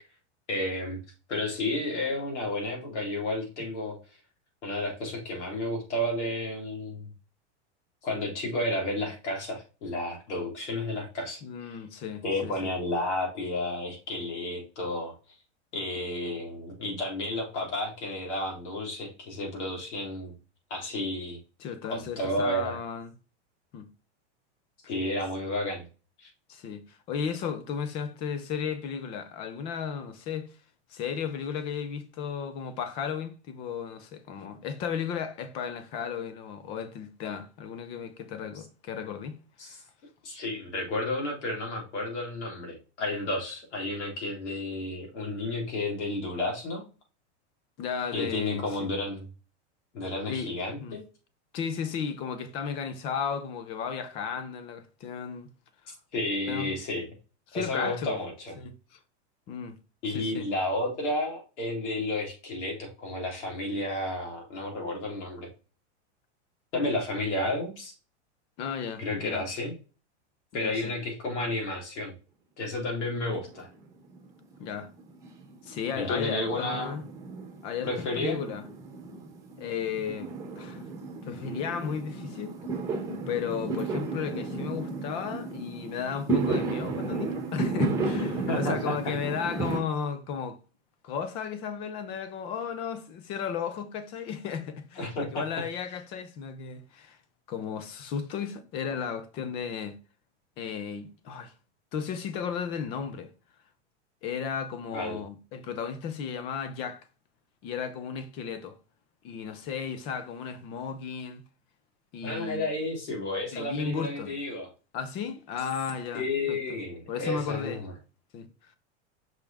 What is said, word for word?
Eh, pero sí, es una buena época. Yo igual tengo una de las cosas que más me gustaba de mm, cuando chico era ver las casas, las producciones de las casas. Mm, sí, Que sí, sí. ponían lápida, esqueleto, eh, y también los papás que le daban dulces que se producían así Cierto, a con veces todo, era, pasaban. Mm, sí, era muy bacán. sí. Oye, eso, tú mencionaste serie y película. ¿Alguna, no sé, serie o película que hayáis visto como para Halloween? Tipo, no sé, como esta película es para el Halloween o, o es del tema. ¿Alguna que, me- que te reco- que recordí? Sí, recuerdo uno, pero no me acuerdo el nombre. Hay dos. Hay una que es de un niño que es del durazno, Ya que tiene de. como un Sí. durazno, durazno De, mm. gigante. Sí, sí, sí, como que está mecanizado, como que va viajando en la cuestión. Sí, ¿No? sí, Sí, lo esa me gusta cacho. mucho. Sí. Mm, sí, Y sí. la otra es de los esqueletos, como la familia, no recuerdo el nombre. También la familia Adams, Ah, ya, creo que era ya, así. Pero ya, hay una sí. que es como animación, que esa también me gusta. Ya. Sí, hay, ¿Y tú hay tienes alguna harta- hay hartas preferida? películas. Eh, preferiría muy difícil, pero por ejemplo la que sí me gustaba y me daba un poco de miedo cuando niño. O sea, como que me daba como, como cosa quizás verla, no era como, oh no, c- cierro los ojos, ¿cachai? Porque igual la veía, ¿cachai? Sino que como susto quizás, era la cuestión de... eh, ay, tú sí o sí te acordás del nombre. Era ¿Cuál? como, el protagonista se llamaba Jack y era como un esqueleto. Y no sé, y usaba como un smoking Ah, era y ese, pues, esa es de la Jim película que te Burton. digo. ¿Ah, sí? Ah, ya, perfecto. Sí, Por eso me esa acordé. misma. Sí.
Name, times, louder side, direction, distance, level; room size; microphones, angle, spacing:
voice 1, 0.5-1.0 1.3-4.0 4.6-7.1 8.0-11.4 12.2-15.1 15.7-20.3 20.7-21.4 21.9-22.8 24.9-25.9 26.2-26.3 39.6-39.8 40.2-46.8 48.1-49.3 49.9-51.0 56.1-57.2 57.5-58.6 60.0-65.5 66.7-67.9 69.0-69.7 70.5-72.1 72.6-73.7 75.9-77.0 77.8-78.4 88.5-89.1 95.0-95.4 104.9-105.2 112.2-114.7 116.1-117.9, left 1 dB, 75° left, 3.5 m, -31 dB
voice 2, 11.4-12.7 21.6-23.1 23.7-23.9 26.5-30.5 30.9-39.4 39.6-39.8 47.8-48.9 50.3-50.5 50.8-51.0 51.5-55.5 56.5-56.7 57.5-58.2 58.6-59.0 59.5-59.8 60.1-60.5 68.6-69.5 70.5-70.9 74.6-74.9 75.6-77.0 77.6-78.6 79.6-80.8 81.2-82.6 83.3-90.6 91.0-97.2 97.5-100.0 100.6-101.5 101.9-103.3 104.2-107.1 107.6-108.8 109.2-111.4 112.1-112.7 113.5-114.4 114.9-116.8 117.1-117.8 118.3-118.7, left 7 dB, 15° left, 0.3 m, -34 dB
Fireworks, 73.3-74.3 74.5-89.8, right 3 dB, 10° right, 1.4 m, -33 dB
6.0 x 5.2 x 3.4 m
supercardioid pair, 165°, 34 cm